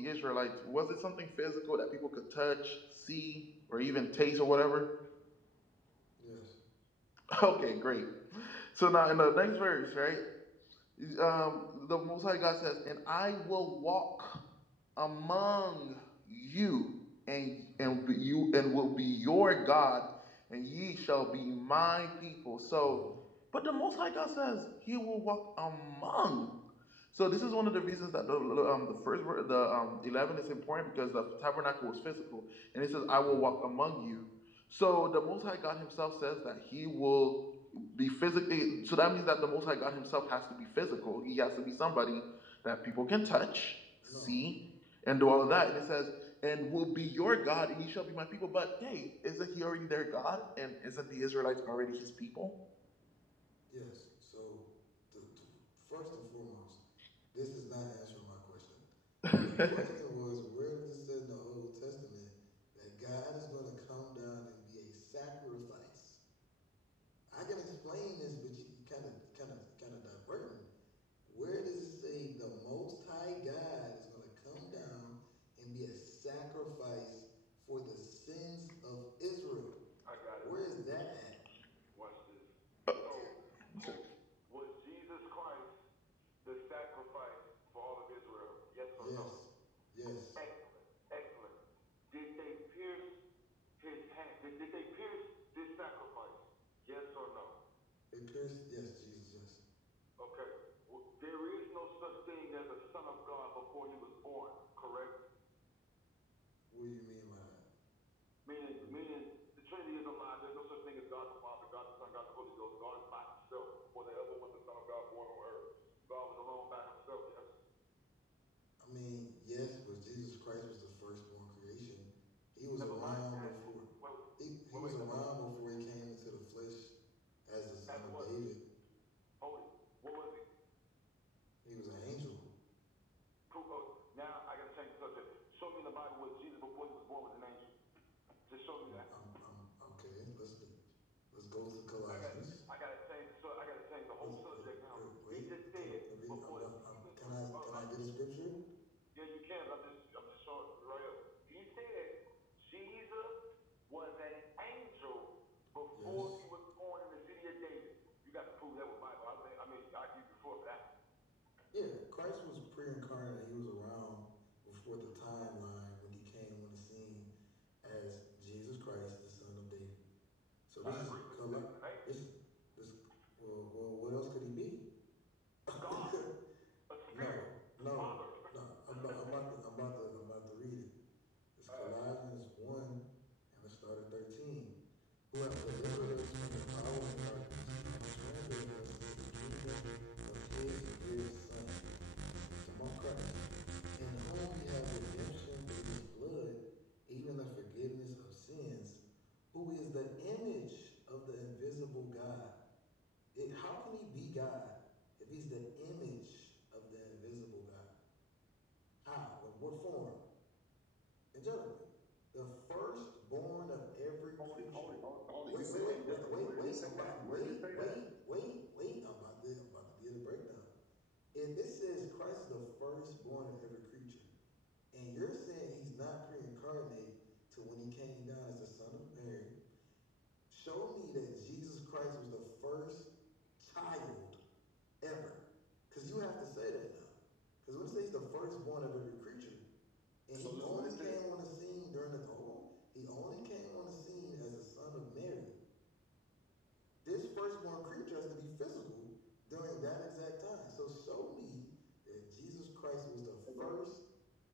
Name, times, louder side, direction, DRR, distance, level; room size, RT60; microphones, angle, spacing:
voice 1, 0.0-4.9 7.3-10.2 11.0-14.4 15.0-16.9 17.3-20.1 20.5-23.0 23.5-26.5 27.1-34.3 34.7-43.7 44.0-44.5 45.0-52.5 59.2-59.7 82.9-83.0 83.7-83.9, left 1 dB, 10° left, 7 dB, 1.5 m, -34 dB
voice 2, 6.2-6.6 17.7-18.0 22.8-23.1 33.2-33.5 44.0-44.4 53.7-54.6 55.1-56.8 57.3-58.9 59.4-62.3 62.7-66.2 67.3-70.6 71.3-75.1 75.6-77.2 77.6-79.7 80.4-81.4 89.0-89.5 89.9-90.4 98.1-99.6 106.7-107.6 108.8-108.9 118.8-122.0 122.5-123.8 124.4-126.9 127.4-128.6 131.6-132.4 138.8-140.7 141.3-142.6 144.2-144.6 144.9-145.5 145.7-148.5 155.9-156.4 161.7-164.2 164.6-167.3 167.8-170.0 170.7-171.6 172.1-172.3 172.8-172.9 173.4-174.8 175.7-176.3 176.6-176.7 177.1-177.5 177.8-178.2 178.5-180.9 181.6-183.0 183.5-184.7 185.3-189.8 190.2-191.7 192.5-193.4 194.0-196.6 197.1-199.0 199.5-202.5 203.3-204.7 205.2-207.9 209.0-210.2 211.3-211.8 212.3-214.7 215.5-220.7 221.3-224.3 224.9-227.1 227.5-229.5 230.5-233.0 233.6-234.3 235.0-235.4 235.9-237.1 237.6-239.6 240.3-242.6 242.9-245.5 247.0-249.1 249.4-251.7 252.1-254.0, left 1 dB, 60° left, -3 dB, 4.7 m, -47 dB
voice 3, 80.0-80.5 82.0-82.4 83.0-83.3 83.8-84.1 84.5-85.8 86.4-87.4 87.7-89.3 90.3-90.8 91.1-91.5 92.1-93.2 93.8-96.3 96.8-97.5 100.2-100.5 100.9-105.1 108.5-109.3 109.6-113.7 113.9-115.6 116.1-117.4 122.8-123.7 124.0-124.2 124.7-125.2 127.9-128.3 129.4-129.7 130.0-130.4 133.5-133.8 134.1-137.7 138.5-139.1 139.3-139.4 142.1-142.3 142.7-145.0 145.3-146.0 146.5-146.6 147.0-147.8 149.1-151.2 151.5-152.1 152.6-153.3 153.9-155.3 155.7-157.9 158.2-160.8 161.6-161.7 170.8-171.2 171.7-171.9 175.8-176.1 176.9-177.4 178.0-178.3 178.9-179.3 181.7-182.0 214.4-218.0 240.3-241.2 253.5-253.8, equal, 15° right, 2 dB, 3.2 m, -50 dB
sound 1, 185.3-196.0, right 3 dB, 90° right, 1.1 m, -47 dB
14.0 x 14.0 x 7.2 m, 0.87 s
head